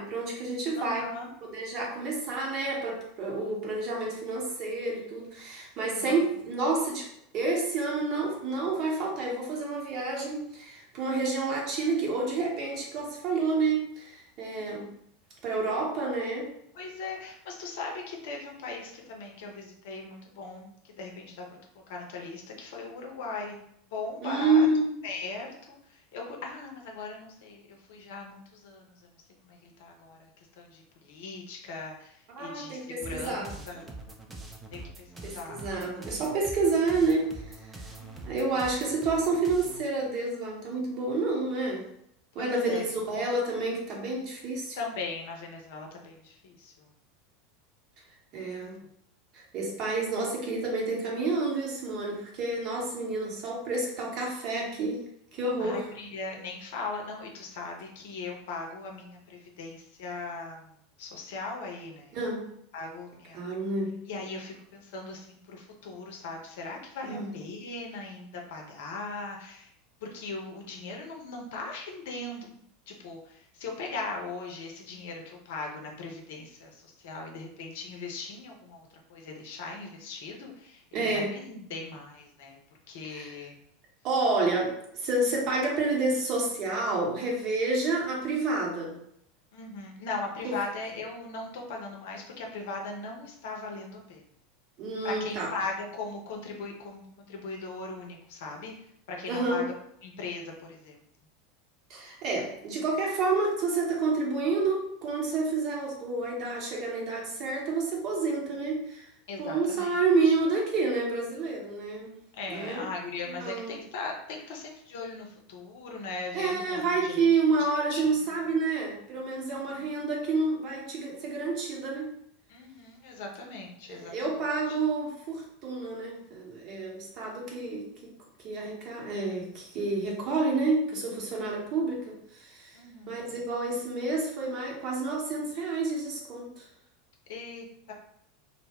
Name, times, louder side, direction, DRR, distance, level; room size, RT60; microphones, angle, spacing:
voice 1, 0.0-1.1 1.4-7.1 7.3-14.9 15.4-16.5 24.2-24.9 32.4-33.5 35.2-37.4 38.2-41.9 42.3-44.8 48.3-48.8 49.3-55.0 55.3-55.8 62.1-62.5 63.3-64.0 67.0-67.3 80.9-81.3 83.1-83.3 84.0-89.0 90.4-90.5 94.8-95.5 99.3-99.6 101.9-109.1 109.4-112.1 112.5-112.9 113.4-113.7 116.3-122.1 123.9-127.9 128.4-132.7 133.1-136.7, right 3 dB, 45° right, -1 dB, 0.9 m, -29 dB
voice 2, 0.8-1.3 1.9-2.1 5.9-6.1 6.6-6.7 14.5-14.9 16.7-21.5 21.9-23.6 23.9-24.7 25.0-29.1 29.4-30.3 30.6-34.0 34.7-35.7 37.9-38.4 42.4-42.8 44.7-46.9 48.4-48.6 55.6-60.7 61.0-62.2 62.7-63.4 64.1-69.7 70.0-72.5 72.9-82.6 82.9-83.5 89.5-94.2 95.0-99.6 100.0-101.0 109.3-109.9 110.2-110.3 112.4-117.3 117.9-118.0 119.5-120.0 122.5-124.4 124.6-124.8 131.3-131.7 132.7-133.3 137.3-137.9, left 3 dB, 60° left, 1 dB, 0.6 m, -39 dB
sound 1, 33.0-39.8, right 2 dB, 15° right, 0.4 m, -44 dB
2.1 x 2.1 x 3.5 m, 0.71 s
figure-of-eight pair, 80°, 0 cm